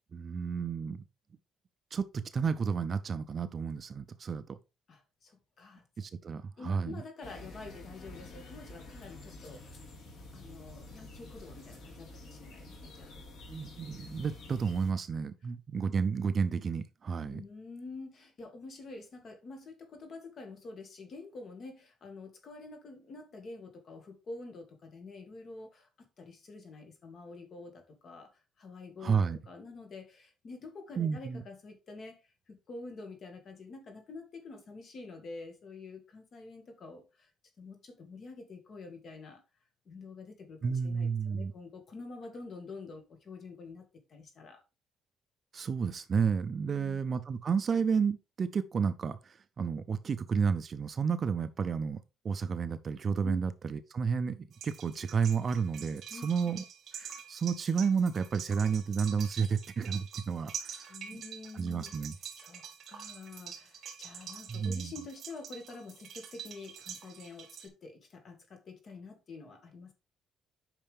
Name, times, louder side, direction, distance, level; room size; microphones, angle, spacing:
voice 1, 0.1-1.0 1.9-4.6 6.0-7.0 13.5-17.4 29.0-29.4 31.0-31.4 40.6-41.5 45.5-52.0 52.2-56.6 56.9-61.0 61.5-62.1 64.5-64.9, right 6 dB, 30° right, 0.5 m, -31 dB
voice 2, 4.9-5.8 6.6-9.8 10.3-13.2 15.1-15.2 17.2-29.2 29.5-37.3 37.6-39.4 39.9-43.8 44.1-44.6 46.6-47.1 53.2-53.5 56.1-56.3 60.9-62.0 62.4-69.9, left 3 dB, 35° left, 2.1 m, -47 dB
sound 1, 7.2-14.9, left 2 dB, 60° left, 3.1 m, -49 dB
sound 2, 54.5-67.7, right 8 dB, 45° right, 2.3 m, -46 dB
8.8 x 5.5 x 3.5 m
cardioid pair, 165°, 0 cm